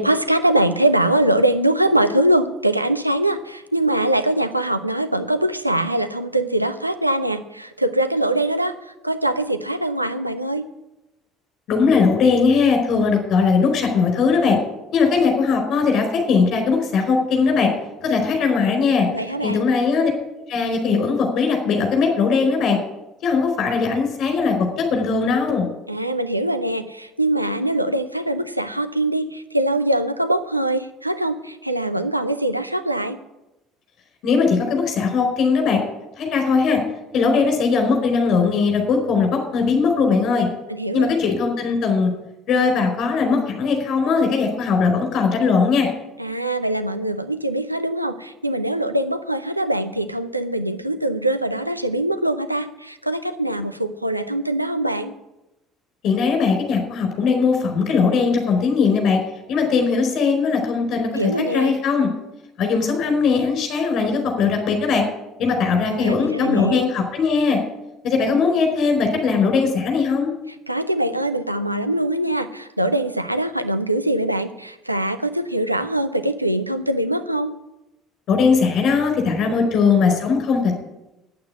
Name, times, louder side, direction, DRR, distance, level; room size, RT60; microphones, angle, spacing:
voice 1, 0.0-8.7 9.0-10.7 19.1-19.6 25.9-33.2 40.7-41.1 46.2-55.1 61.1-61.7 65.9-66.8 70.7-77.5, right 1 dB, 90° right, 8 dB, 0.7 m, -22 dB
voice 2, 11.7-14.6 14.9-17.7 18.0-19.1 19.4-20.1 20.5-22.8 23.2-25.7 34.2-35.8 36.2-36.8 37.1-40.5 40.9-42.1 42.5-45.9 56.0-59.2 59.5-62.1 62.6-65.0 65.4-67.6 68.0-70.3 78.3-80.7, left 5 dB, 45° left, 4 dB, 4.5 m, -19 dB
9.3 x 8.6 x 9.4 m, 0.94 s
figure-of-eight pair, 60°, 0 cm